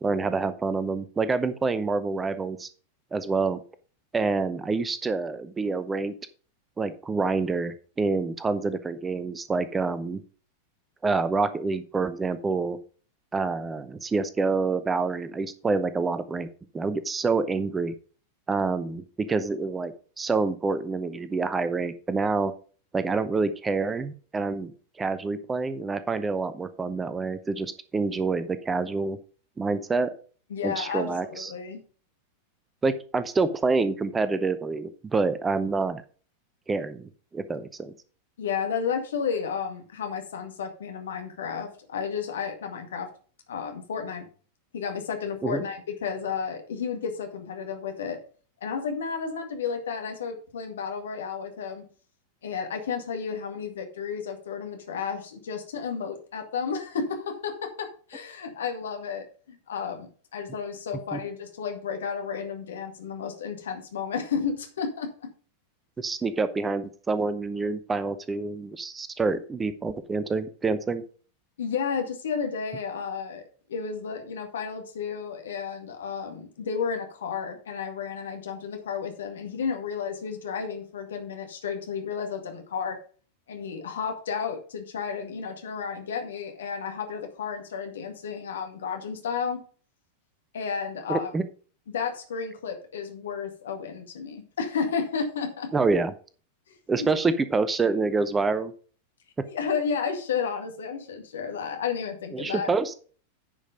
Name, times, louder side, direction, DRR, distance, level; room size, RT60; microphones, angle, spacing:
voice 1, 0.0-2.7 3.1-3.6 4.1-6.1 6.8-10.2 11.0-12.8 13.3-16.5 16.7-17.9 18.5-22.5 22.9-24.7 25.0-29.2 29.6-30.1 30.6-31.5 32.8-36.0 36.7-37.9 45.4-45.6 61.1-61.2 66.0-71.0 91.1-91.4 95.7-96.1 96.9-98.7 102.3-103.0, right 4 dB, 15° right, 13 dB, 0.7 m, -27 dB
voice 2, 30.5-31.8 38.4-43.1 43.5-44.3 44.7-48.2 48.6-51.8 52.4-65.1 71.6-73.4 73.7-83.0 83.5-89.6 90.5-91.3 91.9-95.7 97.0-97.1 99.5-102.7, left 6 dB, 65° left, 4 dB, 2.0 m, -32 dB
10.0 x 5.3 x 5.2 m, 0.40 s
figure-of-eight pair, 90°, 0 cm